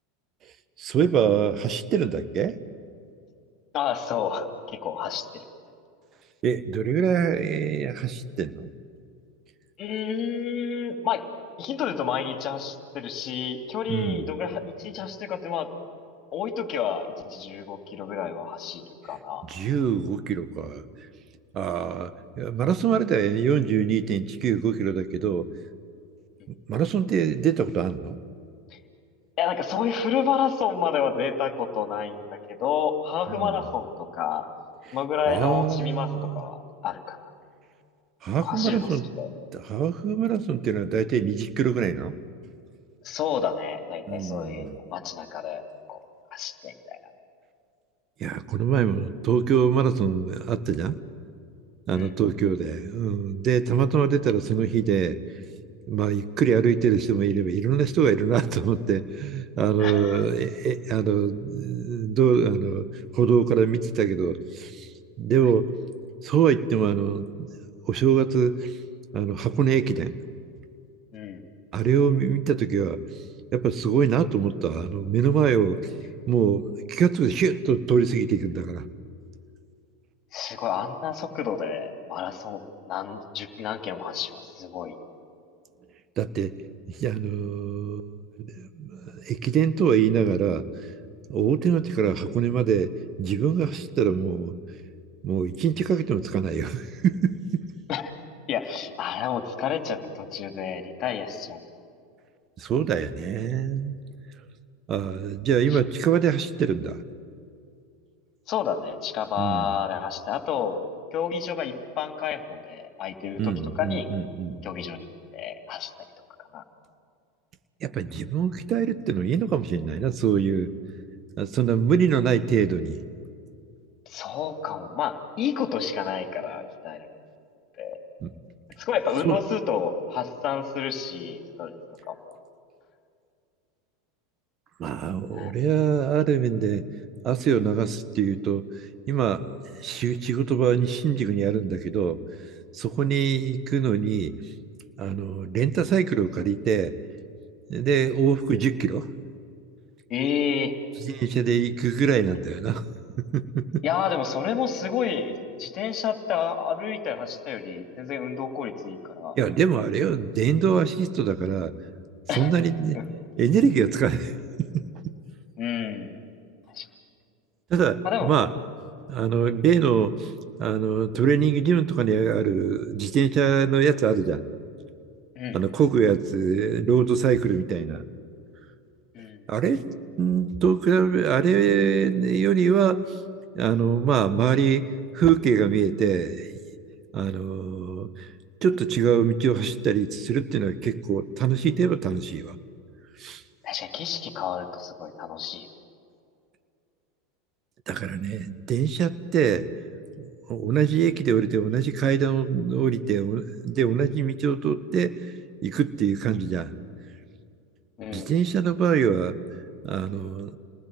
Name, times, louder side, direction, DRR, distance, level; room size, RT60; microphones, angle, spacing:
voice 1, 0.8-2.6 6.4-8.7 13.9-14.2 19.5-20.8 21.5-25.5 26.7-28.2 33.3-33.5 35.3-36.4 38.2-39.0 39.5-42.1 44.1-44.8 48.2-51.0 51.9-55.2 55.9-62.9 63.1-64.9 65.2-65.7 66.2-67.5 67.9-68.8 69.1-70.1 71.7-73.0 73.5-75.8 76.3-78.8 86.2-86.5 87.0-90.6 91.3-92.9 93.2-94.5 95.2-97.6 102.6-104.0 104.9-107.0 109.4-109.7 113.4-114.6 117.8-120.7 121.4-123.0 128.2-128.3 129.2-129.4 134.8-136.8 137.2-138.7 139.1-139.4 139.8-142.2 142.7-144.3 145.0-146.9 147.7-149.1 151.1-152.8 153.2-153.8 159.4-161.7 162.4-163.0 163.4-164.9 167.7-168.5 169.1-170.3 170.6-174.4 175.5-178.0 179.5-183.0 183.5-184.9 185.1-186.5 187.1-188.3 188.6-192.5 193.2-193.4 197.9-199.7 200.2-205.2 205.6-206.7 208.1-209.4 209.8-210.6, right 7 dB, 40° right, 13 dB, 1.4 m, -24 dB
voice 2, 3.7-5.4 9.8-11.3 11.6-15.7 16.3-19.4 28.7-28.8 29.4-34.5 34.9-37.3 38.4-39.3 43.0-45.6 45.9-46.0 46.3-47.0 51.9-52.2 59.8-60.3 71.1-71.4 80.3-85.0 97.9-98.1 98.5-101.6 105.7-105.8 108.5-110.8 111.1-114.1 114.6-115.9 116.4-116.6 124.1-127.1 127.8-128.0 128.8-131.8 132.1-132.3 135.3-135.5 150.1-150.7 153.8-159.4 162.3-162.5 162.9-163.0 165.6-166.1 166.7-166.9 168.0-168.3 175.4-175.7 179.1-179.4 193.6-195.7 208.0-208.3, left 8 dB, 45° left, 7 dB, 2.8 m, -30 dB
29.5 x 19.5 x 9.4 m, 2.4 s
hypercardioid pair, 90°, 0 cm